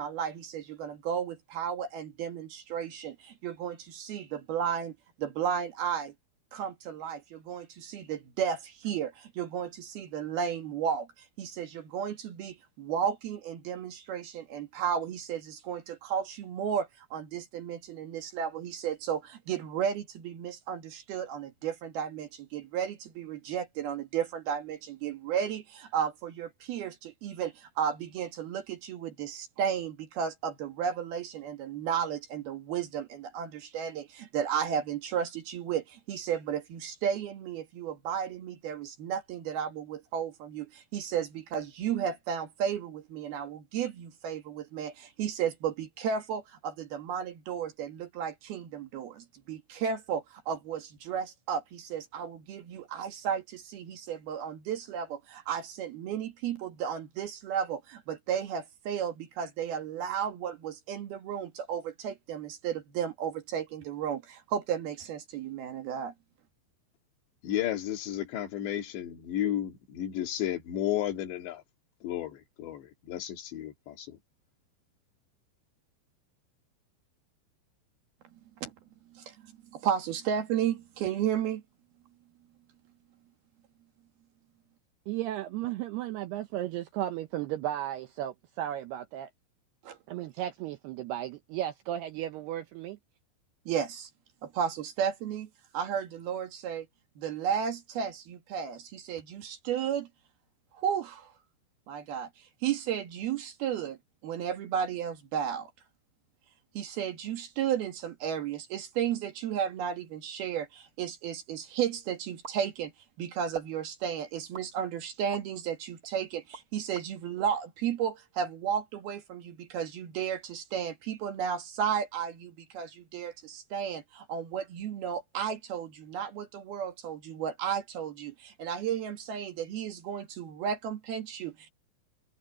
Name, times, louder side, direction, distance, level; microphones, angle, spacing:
voice 1, 0.0-4.9 5.2-6.1 6.5-66.1 78.6-78.7 79.1-79.4 79.7-81.6 89.8-90.0 93.7-94.1 94.4-95.5 95.7-96.9 97.2-100.1 100.8-101.3 101.9-102.3 102.6-104.0 104.2-105.7 106.7-112.9 113.2-131.7, right 8 dB, 60° right, 3.3 m, -33 dB
voice 2, 67.4-71.6 72.0-74.2, left 12 dB, 70° left, 4.2 m, -33 dB
voice 3, 85.1-89.3 90.1-93.0, right 12 dB, 75° right, 2.4 m, -35 dB
sound 1, 112.4-113.1 113.5-113.8 114.5-115.5 116.0-117.1, right 5 dB, 35° right, 1.6 m, -45 dB
omnidirectional pair, 5.5 m